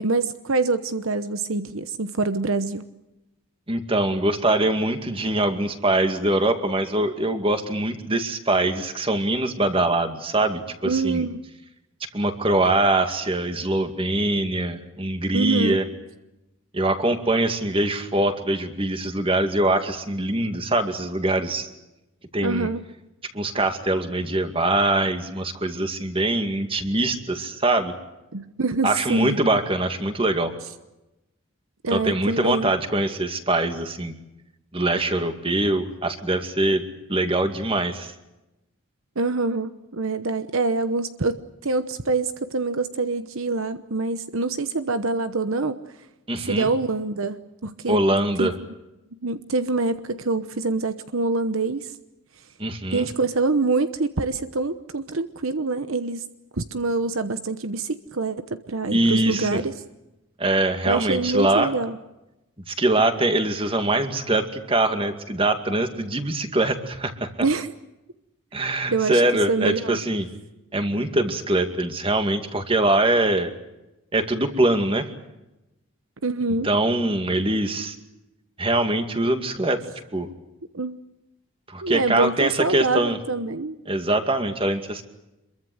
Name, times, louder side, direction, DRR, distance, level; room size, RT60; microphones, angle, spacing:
voice 1, 0.0-2.9 10.8-11.4 15.3-15.8 22.4-22.8 28.3-29.4 31.8-32.7 39.2-45.8 46.4-48.0 48.4-48.5 49.2-52.0 52.9-56.2 56.5-59.7 60.9-62.0 67.4-67.7 68.9-69.2 69.5-70.0 76.2-76.7 80.7-81.0 81.8-83.8, right 3 dB, 65° right, 11 dB, 1.0 m, -25 dB
voice 2, 3.7-11.2 12.1-15.9 16.7-21.7 22.3-22.7 23.3-27.9 28.8-30.5 31.9-34.1 34.7-38.1 46.3-46.7 47.9-48.6 52.6-53.1 58.9-59.6 60.4-61.7 62.7-67.3 68.5-70.3 70.7-73.5 74.1-75.1 76.6-78.0 78.6-79.8 80.1-80.3 81.7-83.2 83.9-85.0, right 2 dB, 25° right, 7 dB, 2.3 m, -23 dB
27.0 x 23.0 x 7.9 m, 0.95 s
head